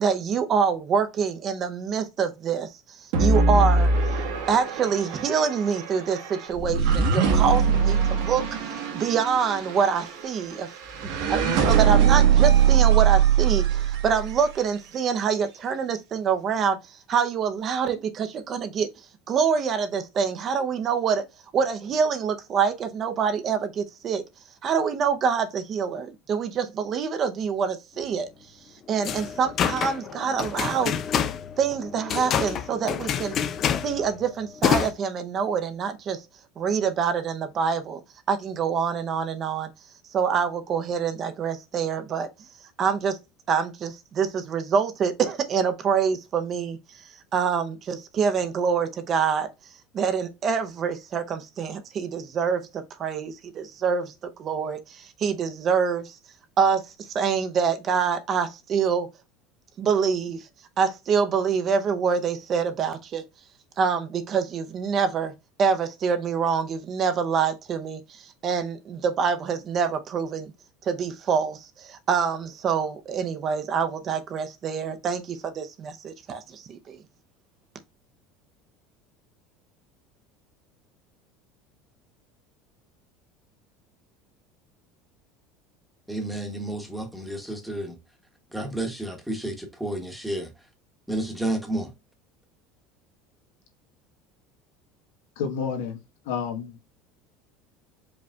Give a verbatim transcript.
that you are working in the midst of this. You are actually healing me through this situation. You're causing me to look beyond what I see, so that I'm not just seeing what I see, but I'm looking and seeing how you're turning this thing around, how you allowed it, because you're going to get glory out of this thing. How do we know what a, what a healing looks like if nobody ever gets sick? How do we know God's a healer? Do we just believe it, or do you want to see it? And, and sometimes God allows things to happen so that we can see a different side of him and know it, and not just read about it in the Bible. I can go on and on and on, so I will go ahead and digress there. But I'm just, I'm just, this has resulted in a praise for me, um, just giving glory to God, that in every circumstance, he deserves the praise. He deserves the glory. He deserves us saying that, God, I still believe. I still believe every word they said about you, um, because you've never, ever steered me wrong. You've never lied to me. And the Bible has never proven to be false. Um, so anyways, I will digress there. Thank you for this message, Pastor C B. Amen. You're most welcome, dear sister, and God bless you. I appreciate your pour and your share. Minister John, come on. Good morning. Um,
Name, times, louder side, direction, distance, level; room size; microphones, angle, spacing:
voice 1, 0.0-2.7 3.0-3.9 4.5-8.4 8.9-10.7 11.0-16.8 17.1-18.9 19.3-21.2 21.5-24.2 24.6-28.3 28.9-30.9 31.6-33.4 33.8-36.2 36.6-38.0 38.3-39.7 40.1-42.3 42.8-43.2 43.5-47.0 47.3-49.5 49.9-54.1 54.4-56.2 56.6-59.1 59.8-60.5 60.8-63.2 63.8-65.3 65.6-70.5 70.8-77.0, right 6 dB, 35° right, 0.6 m, -26 dB
sound 1, 3.1-14.4, right 6 dB, 75° right, 1.3 m, -22 dB
sound 2, 29.0-34.9, left 8 dB, 40° left, 0.4 m, -27 dB
voice 2, 86.1-88.0 88.5-90.5 91.1-91.9, right 1 dB, ahead, 1.0 m, -31 dB
voice 3, 95.4-96.0 96.2-96.8, left 6 dB, 90° left, 1.2 m, -30 dB
5.0 x 3.2 x 2.3 m
supercardioid pair, 135°, 0 cm